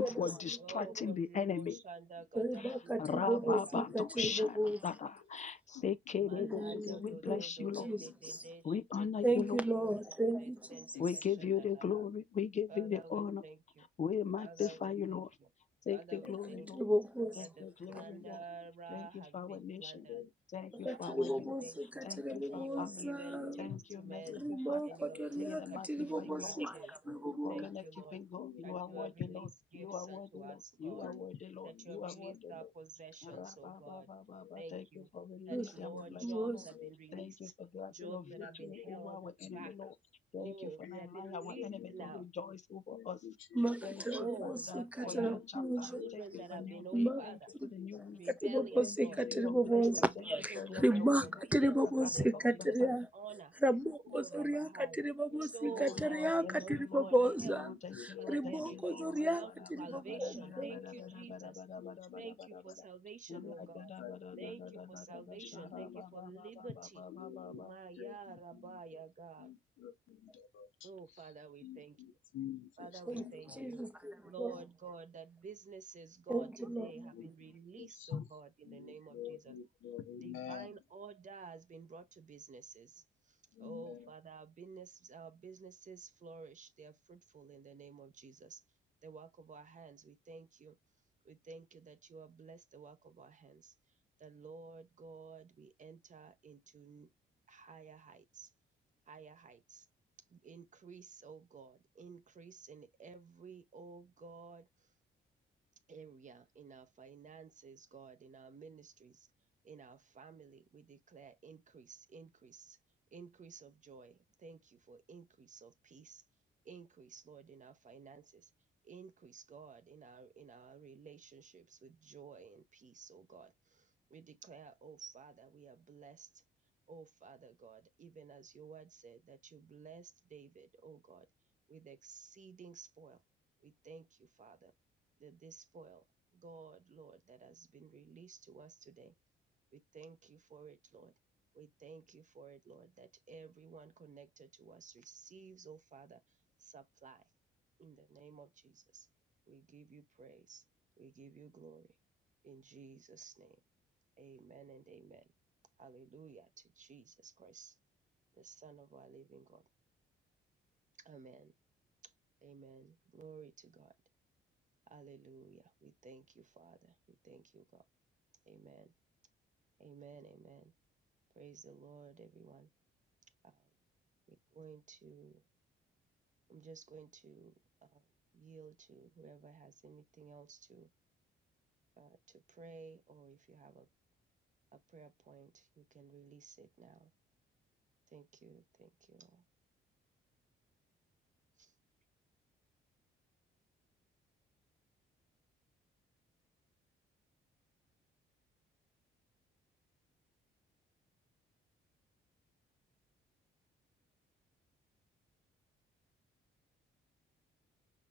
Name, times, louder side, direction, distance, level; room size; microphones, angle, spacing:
voice 1, 0.0-1.7 2.6-4.6 4.8-7.9 8.6-9.6 11.0-13.4 13.8-15.3 15.9-16.8 17.4-18.4 18.9-20.1 20.5-21.5 22.0-23.1 23.6-25.0 25.4-26.6 27.2-27.8 28.1-29.4 29.7-32.7 33.2-36.6 37.1-38.2 38.6-39.9 40.3-43.2 43.8-46.2 46.5-47.4 47.7-48.2 48.8-49.9 50.2-50.3 50.5-51.3 52.0-52.1 52.6-52.9 55.6-57.1 57.8-62.7 63.3-67.8, left 7 dB, 35° left, 0.5 m, -41 dB
voice 2, 0.6-3.3 3.6-3.9 6.2-9.1 9.4-10.0 10.4-12.0 12.7-13.9 14.4-15.2 15.9-16.7 17.4-20.2 20.9-22.1 22.5-23.7 24.0-24.4 24.8-26.9 27.5-28.2 28.6-29.5 29.7-31.1 31.6-34.1 34.6-35.1 35.5-37.5 37.9-39.9 40.4-42.3 44.1-45.4 45.8-47.5 48.1-49.2 49.7-53.5 54.1-55.1 55.4-57.1 57.4-57.6 58.2-59.5 59.8-61.6 62.2-63.9 64.4-67.0 67.6-69.5 70.8-72.0 72.8-73.8 74.2-79.5 80.2-83.0 83.6-88.6 89.0-90.8 91.2-93.7 94.2-97.1 97.5-98.5 99.1-99.8 100.3-104.7 105.9-109.3 109.6-112.8 113.1-116.2 116.7-118.5 118.8-123.8 124.1-126.3 126.9-131.3 131.7-133.2 133.6-134.7 135.2-136.0 136.3-139.1 139.7-141.1 141.5-146.2 146.6-147.2 147.8-149.1 149.5-150.6 151.0-151.9 152.4-153.6 154.2-155.2 155.8-157.7 158.4-159.6 161.0-161.5 162.4-163.9 164.9-166.9 167.2-167.8 168.5-168.9 169.8-170.7 171.4-172.7 173.4-173.5 174.5-175.4 176.5-177.5 177.9-178.0 178.3-180.9 182.0-182.2 182.5-183.9 184.7-187.1 188.1-189.4 191.6-191.7, right 5 dB, 40° right, 0.8 m, -52 dB
voice 3, 2.3-4.8 6.4-7.0 7.3-7.4 7.8-8.4 9.2-10.8 16.7-17.5 20.7-23.7 24.4-27.7 35.5-35.7 36.2-36.6 43.5-46.0 46.9-47.2 47.6-47.7 48.3-51.2 51.5-53.1 53.6-57.7 58.0-59.4 59.7-60.7 73.1-74.5 76.3-77.1, right 1 dB, 5° right, 0.6 m, -34 dB
voice 4, 3.9-4.3 5.7-5.9 7.7-8.4 10.9-11.1 12.0-12.1 12.9-13.0 14.6-14.8 15.9-16.3 16.6-16.9 17.9-18.1 18.5-18.6 20.1-20.3 20.8-21.0 21.2-21.3 23.3-23.8 24.2-24.4 25.0-25.3 27.0-27.4 27.8-27.9 28.4-29.3 31.0-31.9 32.3-32.7 34.4-34.8 36.3-36.9 38.0-39.0 39.4-39.9 40.8-41.0 41.5-42.5 42.9-43.7 45.1-46.7 47.2-47.3 47.8-48.0 49.2-50.0 51.0-51.1 53.7-54.2 55.3-56.2 57.5-59.5 60.7-61.1 61.8-62.3 63.3-64.8 65.1-66.0 67.1-67.7 67.9-69.0 69.4-71.3 71.6-73.6 76.7-78.3 78.6-80.8 83.5-84.1, left 10 dB, 80° left, 1.1 m, -50 dB
5.6 x 3.8 x 2.4 m
cardioid pair, 90°, 20 cm